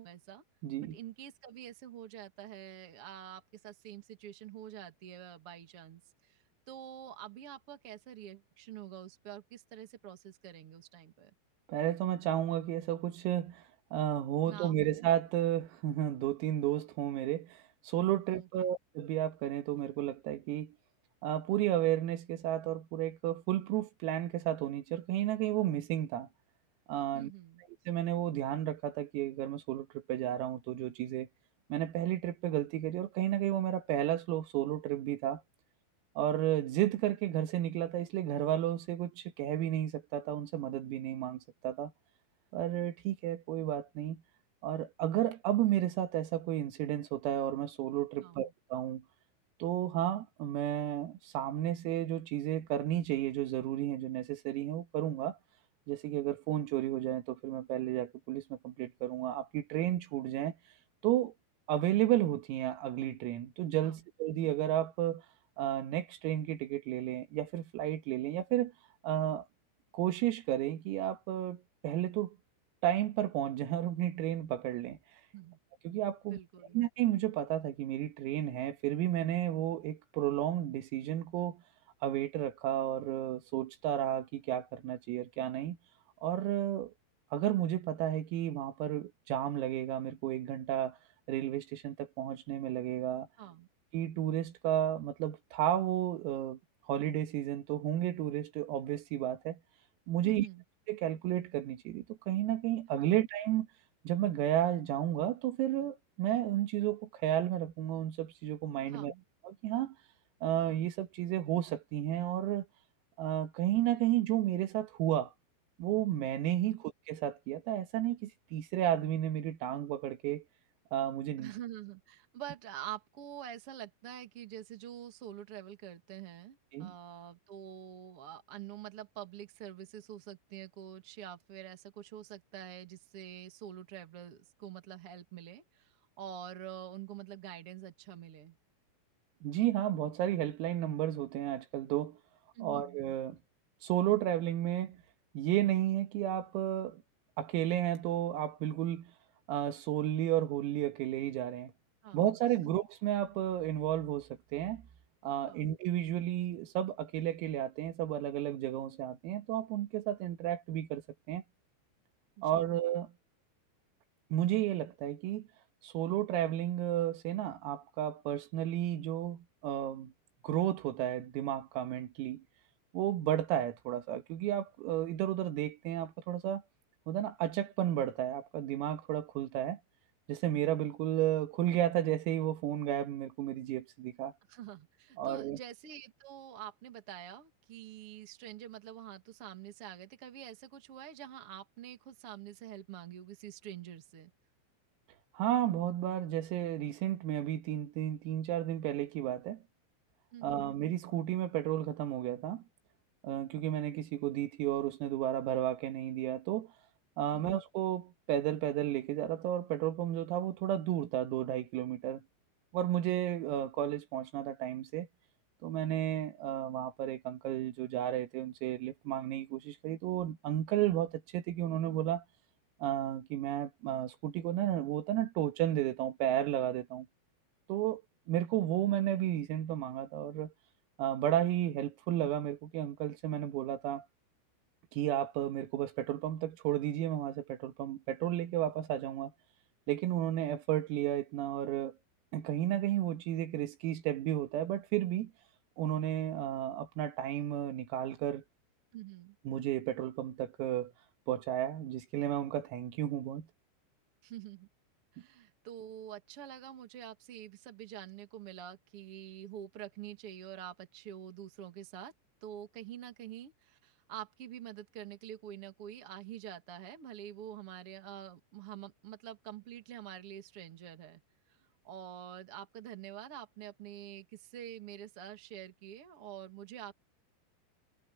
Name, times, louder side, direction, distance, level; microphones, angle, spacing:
voice 1, 0.0-0.4 0.9-11.3 14.5-15.0 18.3-18.7 27.1-27.6 48.2-48.5 63.8-64.0 75.3-75.6 76.2-76.8 93.4-93.7 100.2-100.6 103.1-103.2 108.9-109.2 116.7-116.8 121.4-138.6 142.5-143.0 152.0-152.4 155.5-155.7 162.4-162.8 184.5-194.3 200.3-200.7 207.3-207.6 248.9-249.3 254.2-254.7 255.1-262.1 262.4-271.2 271.8-276.9, right 11 dB, 65° right, 1.4 m, -47 dB
voice 2, 0.6-1.0 11.7-13.6 13.9-20.8 21.2-26.3 26.9-27.3 27.9-31.3 31.7-35.4 36.2-41.9 42.5-44.2 44.6-49.0 49.6-55.4 55.9-60.6 61.0-61.3 61.7-65.2 65.6-68.7 69.0-69.5 69.9-72.4 72.8-75.0 75.8-76.4 76.7-81.6 82.0-85.8 86.2-86.9 87.3-91.0 91.3-93.3 93.9-96.6 96.9-99.6 100.1-100.5 100.9-103.7 104.1-109.1 109.4-110.0 110.4-112.7 113.2-115.3 115.8-116.8 117.1-120.4 120.9-121.5 126.7-126.9 139.4-142.2 142.6-143.4 143.8-145.0 145.4-147.0 147.4-149.1 149.5-151.7 152.1-154.8 155.2-161.0 161.3-161.4 162.4-163.1 164.3-165.5 165.8-170.1 170.4-172.4 172.9-176.6 177.1-179.8 180.3-184.3 185.2-185.6 195.3-199.6 200.4-202.6 203.2-206.7 207.2-212.2 212.7-215.1 215.6-222.2 222.8-227.1 227.7-228.0 228.3-230.5 231.0-234.1 234.9-239.3 239.9-242.0 242.3-245.3 245.8-248.4 249.5-250.9 251.3-253.5, right 12 dB, 85° right, 4.5 m, -32 dB
omnidirectional pair, 5.9 m